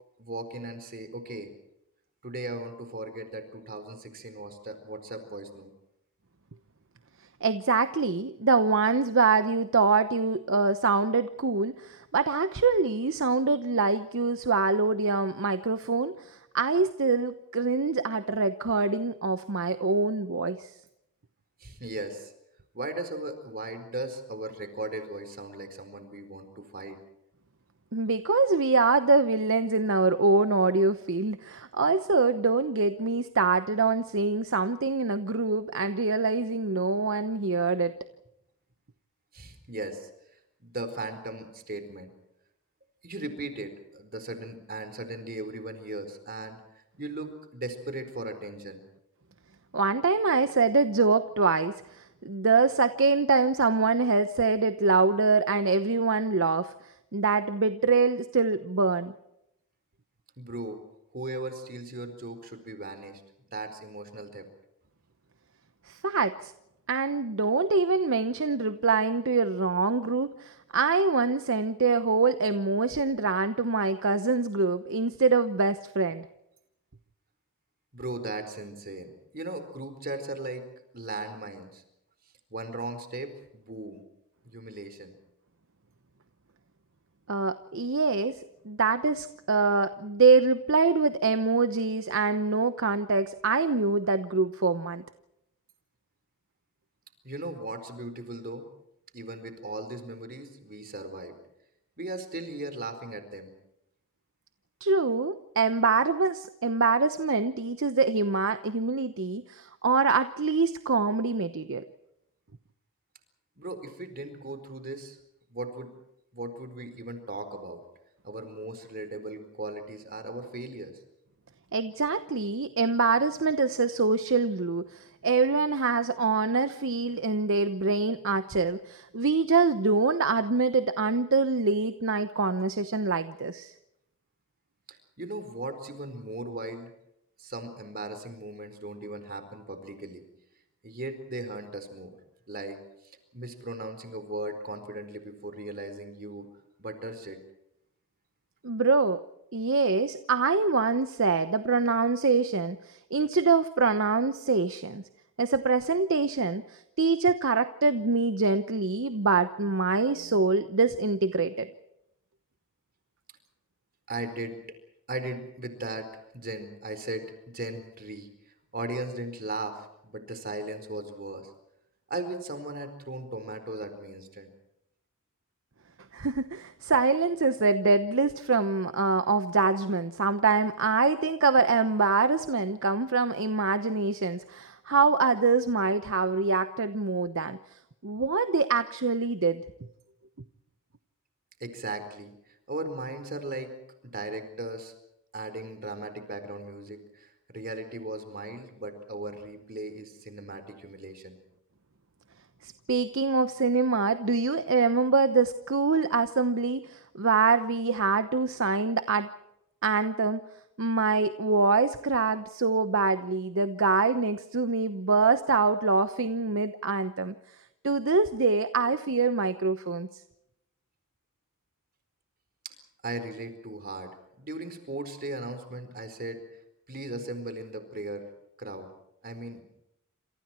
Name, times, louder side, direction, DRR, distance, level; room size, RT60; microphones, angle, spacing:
voice 1, 0.2-1.5 2.2-5.7 21.6-22.3 22.7-27.0 39.3-40.1 40.6-42.1 43.0-48.8 60.4-60.8 61.1-63.2 63.5-64.5 77.9-80.6 80.9-81.8 82.5-84.0 84.4-85.1 97.2-98.6 99.1-101.4 102.0-103.5 113.6-115.2 115.5-115.9 116.3-117.8 118.2-120.9 134.9-136.9 137.4-140.2 140.8-142.1 142.5-142.8 143.3-146.5 146.8-147.4 159.8-160.4 164.1-164.6 165.1-168.3 168.7-171.5 172.1-174.5 191.6-193.7 194.1-194.9 195.3-201.4 222.6-222.7 223.0-224.1 224.4-226.4 226.9-228.2 228.6-228.9 229.2-229.6, right 2 dB, 45° right, 9 dB, 4.4 m, -37 dB
voice 2, 7.4-20.7 27.9-37.9 49.7-56.7 57.1-59.1 65.9-66.5 66.9-76.3 87.3-88.4 88.6-95.0 104.8-111.8 121.7-133.7 148.6-149.2 149.5-155.0 155.4-161.7 176.1-187.6 188.0-189.6 202.6-209.3 209.8-210.4 210.8-217.3 217.8-220.1, right 4 dB, 60° right, 11 dB, 1.0 m, -25 dB
28.5 x 27.5 x 4.5 m, 0.83 s
head